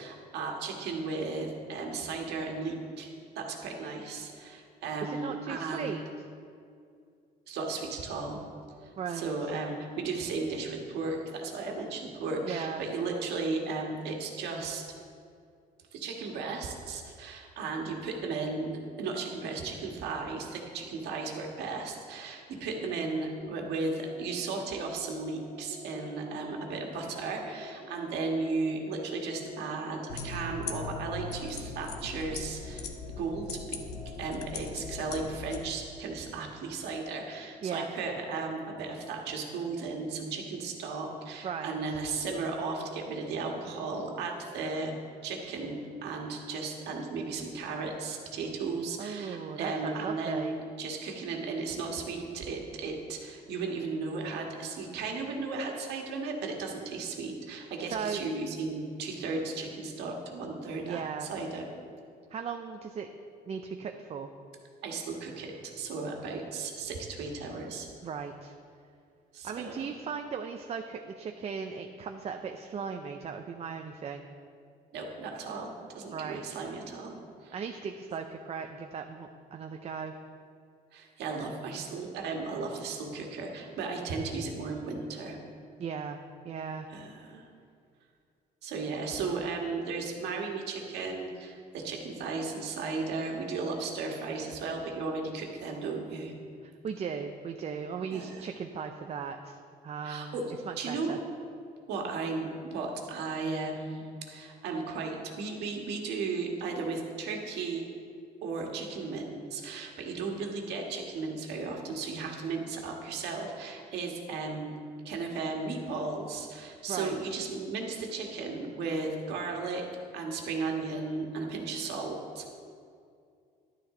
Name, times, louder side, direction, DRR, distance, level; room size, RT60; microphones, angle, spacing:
voice 1, 0.0-5.9 7.5-8.4 8.8-14.8 15.9-32.9 33.2-33.8 34.2-44.9 45.2-61.7 64.8-67.9 69.3-69.9 74.9-77.5 80.9-85.4 86.9-87.4 88.6-96.3 98.1-98.4 100.0-100.4 100.8-101.2 101.9-107.8 108.4-114.8 115.0-119.8 120.1-122.7, right 4 dB, 80° right, 1 dB, 1.7 m, -35 dB
voice 2, 5.0-6.0 9.0-9.5 12.4-12.8 37.6-37.9 41.4-41.8 49.0-50.6 57.9-58.2 60.8-61.3 62.3-63.1 63.5-64.3 68.0-68.5 69.4-74.2 76.1-76.4 77.5-80.1 85.8-86.2 86.4-86.9 96.6-99.6 99.8-100.3 100.7-101.2 116.9-117.2, right 6 dB, 40° right, 5 dB, 0.6 m, -37 dB
sound 1, 23.4-35.3, equal, 20° right, 2.4 m, -47 dB
sound 2, 30.1-35.6, left 4 dB, 80° left, 1.0 m, -40 dB
11.5 x 9.5 x 3.8 m, 2.3 s
cardioid pair, 110°, 17 cm